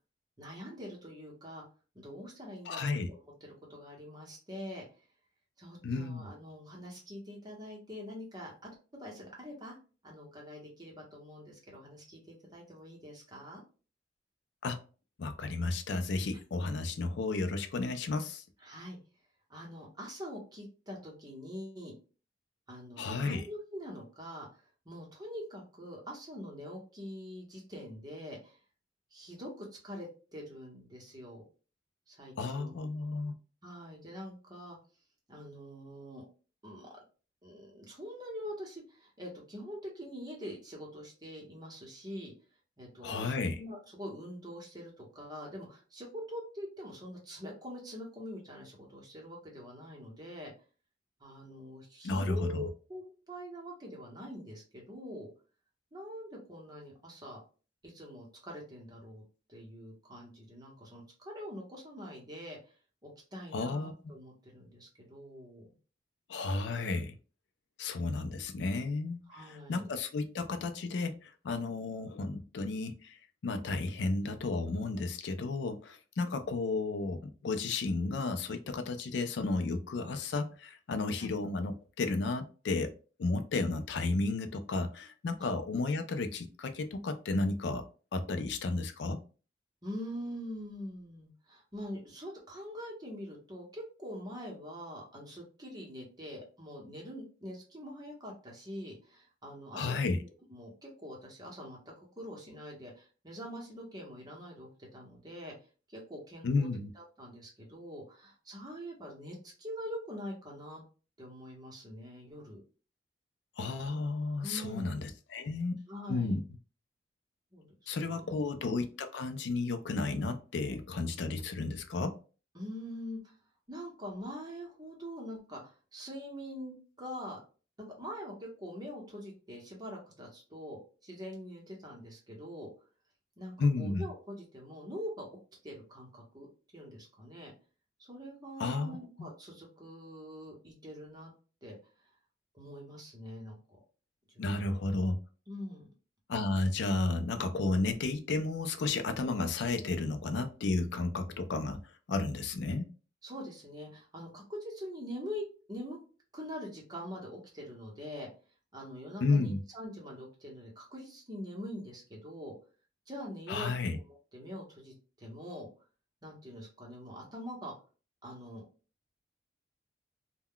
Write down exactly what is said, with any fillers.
悩んでるというか、どうしたらいいんだろうとはい。思ってることがありまして、ちょっと、うん。あの、お話聞いていただいて、何かアドバイスがあれば、あの、お伺いできればと思うんですけど、お話聞いていただいてもいいですか？あ、わかりました。ぜひお話の方よろしくお願いします。はい。あの、朝起きた時に、あの、前のはい。日なのか、もうとにかく朝の寝起き時点で、ひどく疲れてるんですよ、最あ近。あ、はい。で、なんか、あの、ま、うん、そんなに私、えっと、基本的に家で仕事していますし、えっと、そんはい。なすごい運動してるとか、でも仕事って言ってもそんな詰め込み詰め込みみたいな仕事をしてるわけではないので、あの、疲労なるほど。困憊なわけではないんですけど、なんでこんなに朝、いつも疲れてんだろうっていう感じで、なんかその疲れを残さないで起きたいなっあて思ってるんですけど。あ、はい。そうなんですね。はい。なんかそういった形で、あの、ほんとに、ま、大変だとは思うんですけど、なんかこう、ご自身がそういった形でその翌朝、あの、疲労が残ってるなって思ったようなタイミングとか、なんか思い当たるきっかけとかって何かあったりしたんですか？うーん。まあ、そうやって考えてみると、結構前は、あの、すっきり寝て、もう寝る寝つきも早かったし、あの、朝起きるはい。のも結構私、朝全く苦労しないで、目覚まし時計もいらないで起きてたので、結構健康的うん。だったんですけど、そういえば寝つきが良くないかなって思いますね、夜。ああ、うそうなんでん、すね。うはい。ん。そうですそれはね。こう、どういった感じに良くないなって感じたりするんですか？うーん、なんか前ほど、なんか睡眠がなんか前は結構目を閉じてしばらく経つと自然に寝てたんですけど、なんかこう目をうん。閉じても脳が起きてる感覚っていうんですかね、それがなんああ、か続くいてるなって思いますね、なんか、自なる分で。ほど。うん。ああ、じゃあ、なんかこう寝ていても少し頭が冴えてるのかなっていう感覚とかがあるんですね。そうですね。あの、確実に眠い眠くなる時間まで起きてるので、あの、夜中にじ、うん。さんじまで起きてるので、確実に眠いんですけど、じゃあ寝ようはい。と思って目を閉じても、なんていうんですかね、もう頭が、あの、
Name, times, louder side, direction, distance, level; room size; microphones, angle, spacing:
voice 1, 0.4-1.6 1.9-4.8 5.6-8.7 9.0-9.8 10.0-13.6 18.6-19.0 19.5-21.9 22.7-28.6 29.1-31.4 32.1-32.9 33.6-34.8 35.3-36.2 36.6-36.9 37.4-42.3 42.8-50.5 51.2-55.3 55.9-57.4 57.8-59.2 59.5-62.7 63.0-65.7 69.3-69.9 81.2-81.3 85.4-85.5 89.8-101.8 102.2-105.5 105.9-106.7 106.9-110.8 111.2-112.6 114.4-115.0 115.9-116.4 117.5-118.4 122.5-123.3 123.7-127.4 127.9-132.7 133.4-135.3 135.6-137.5 138.0-141.3 141.6-141.8 142.5-143.8 144.3-144.7 145.5-145.9 153.2-156.0 156.3-158.3 158.7-162.5 163.1-165.7 166.2-167.7 168.2-168.6, equal, 20° right, 0.9 m, -44 dB
voice 2, 2.7-3.1 5.8-6.3 14.6-14.8 15.2-18.4 23.0-23.4 32.4-33.3 43.0-43.6 52.0-52.7 63.5-63.9 66.3-67.2 67.8-73.1 73.4-82.9 83.2-87.8 88.1-89.2 99.7-100.2 106.4-106.9 113.6-115.7 116.1-116.4 117.9-122.1 133.6-134.0 138.6-139.3 144.4-145.2 146.3-151.8 152.1-152.8 159.2-159.6 163.5-164.0, left 3 dB, 75° left, 0.4 m, -33 dB
2.2 x 2.2 x 3.5 m
head